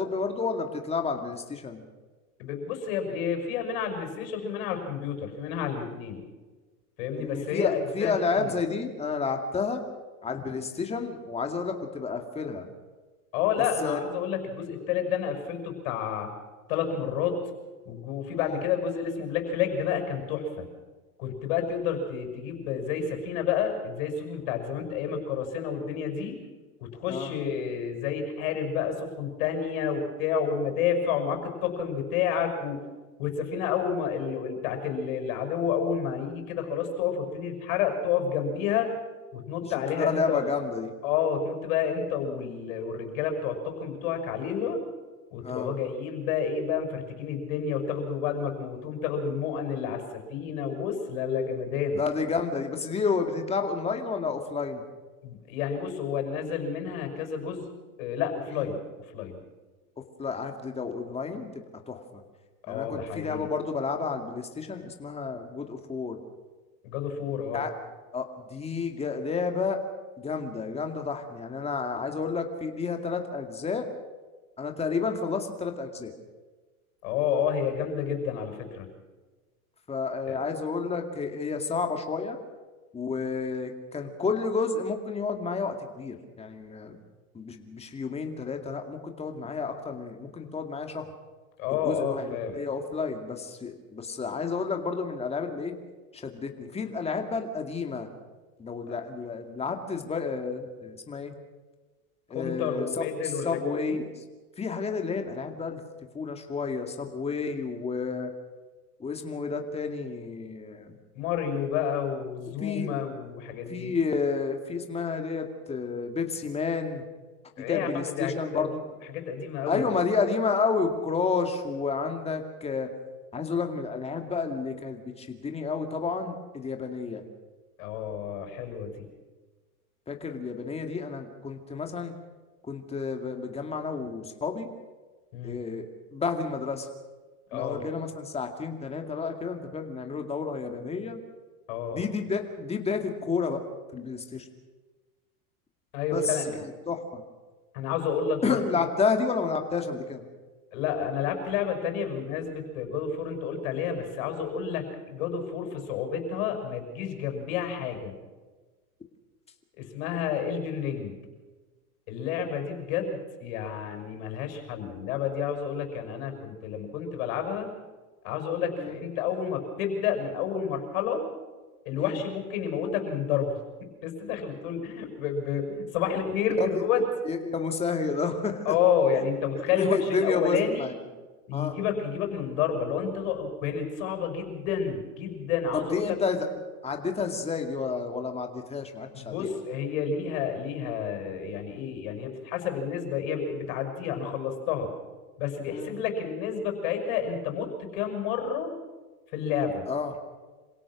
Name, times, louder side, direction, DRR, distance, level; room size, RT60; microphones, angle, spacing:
voice 1, 0.0-1.8 7.2-9.8 10.2-12.7 13.8-14.1 18.4-18.6 27.1-27.3 39.9-40.9 45.4-45.7 52.0-54.8 58.5-58.7 60.2-62.0 62.7-66.2 67.5-67.7 68.1-69.8 70.2-73.9 74.6-76.1 79.9-82.4 82.9-87.0 87.3-91.1 91.7-95.7 96.1-98.1 98.6-101.3 102.3-103.1 103.4-104.0 104.6-105.8 106.1-108.3 109.0-111.0 112.6-112.9 113.7-117.0 117.7-118.8 119.7-122.9 123.3-127.2 130.1-132.1 132.7-134.7 135.4-135.8 136.1-136.9 137.5-141.2 141.9-143.6 143.9-144.5 146.1-147.2 148.4-150.2 168.8-168.9 171.9-172.2 176.6-176.7 177.2-178.7 179.7-180.9 181.5-181.7 185.7-186.5 186.8-189.5 195.7-196.0 199.9-200.2, left 5 dB, 15° left, 5 dB, 2.3 m, -30 dB
voice 2, 2.4-6.2 7.0-8.5 13.3-16.3 16.7-17.4 17.8-20.7 21.2-26.4 26.8-32.8 33.2-38.9 39.3-40.4 41.0-44.8 45.3-52.0 55.2-57.7 58.0-58.8 59.1-59.4 62.7-63.5 66.8-67.7 77.0-78.9 80.2-80.5 91.6-92.6 98.9-99.0 102.3-104.0 111.1-113.9 117.6-118.7 119.1-119.9 127.8-129.1 135.3-135.6 137.5-137.8 141.7-142.0 145.9-146.6 147.7-148.8 150.7-158.2 159.8-161.2 162.1-167.7 168.2-171.2 171.8-177.1 178.6-180.9 181.5-186.2 189.1-194.9 195.4-198.7 199.3-199.9, left 7 dB, 60° left, 5 dB, 6.3 m, -30 dB
27.0 x 17.0 x 6.4 m, 1.3 s
supercardioid pair, 140°, 45 cm